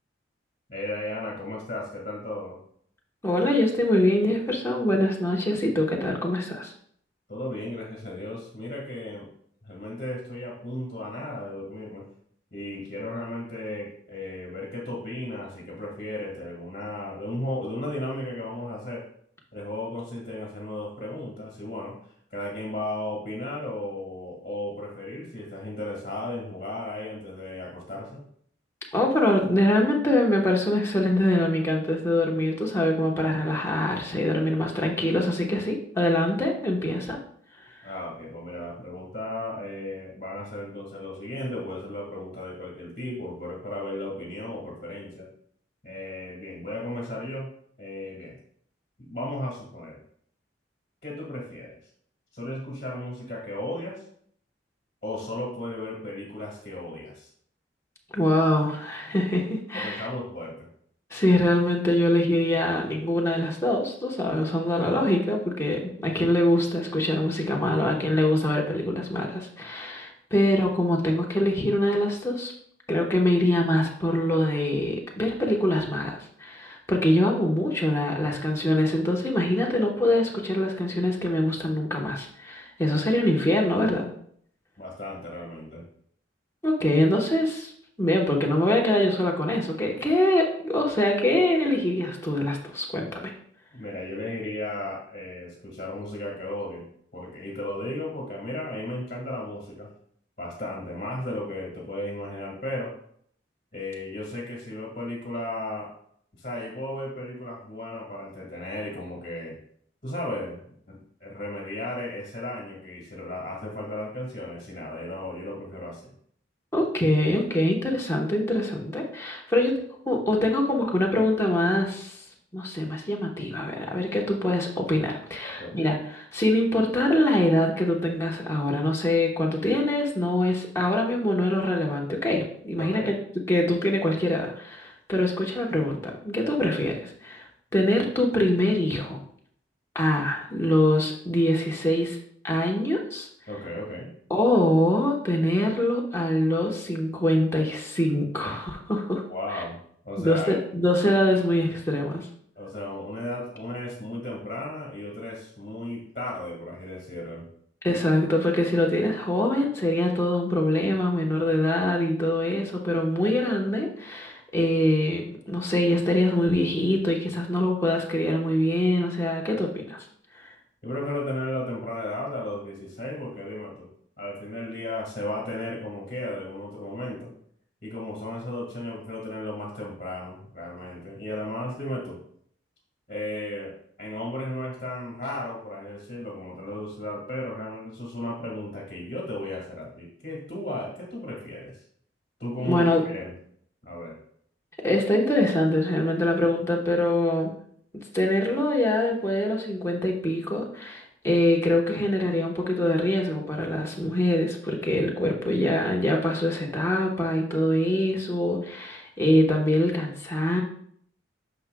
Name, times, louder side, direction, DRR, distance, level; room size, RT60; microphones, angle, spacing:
voice 1, 0.7-2.6 7.3-9.3 9.6-12.1 12.5-19.0 19.5-21.9 22.3-28.2 37.8-45.3 45.8-47.5 47.8-48.4 49.0-50.0 51.0-51.8 52.3-54.0 55.0-57.3 59.7-60.7 84.8-85.8 93.7-96.9 97.1-99.9 100.4-102.9 103.7-105.9 106.4-109.6 110.0-110.6 110.9-116.1 125.4-125.8 132.8-133.1 143.5-144.1 149.2-149.8 150.0-150.6 152.5-157.5 170.8-173.9 174.2-177.3 177.8-182.2 183.1-183.7 184.0-191.8 192.4-193.3 193.8-194.2, left 1 dB, 40° left, -4 dB, 1.7 m, -35 dB
voice 2, 3.2-6.7 28.9-37.2 58.1-60.1 61.1-72.5 72.9-84.1 86.6-87.7 88.0-93.3 116.7-122.2 122.5-133.2 133.5-139.2 139.9-142.2 142.4-143.3 144.3-149.2 149.5-149.6 150.2-152.3 157.8-170.0 170.3-170.4 192.6-193.0 194.8-197.5 198.1-210.6, left 1 dB, 15° left, -1 dB, 1.1 m, -24 dB
9.6 x 6.0 x 2.3 m, 0.64 s
head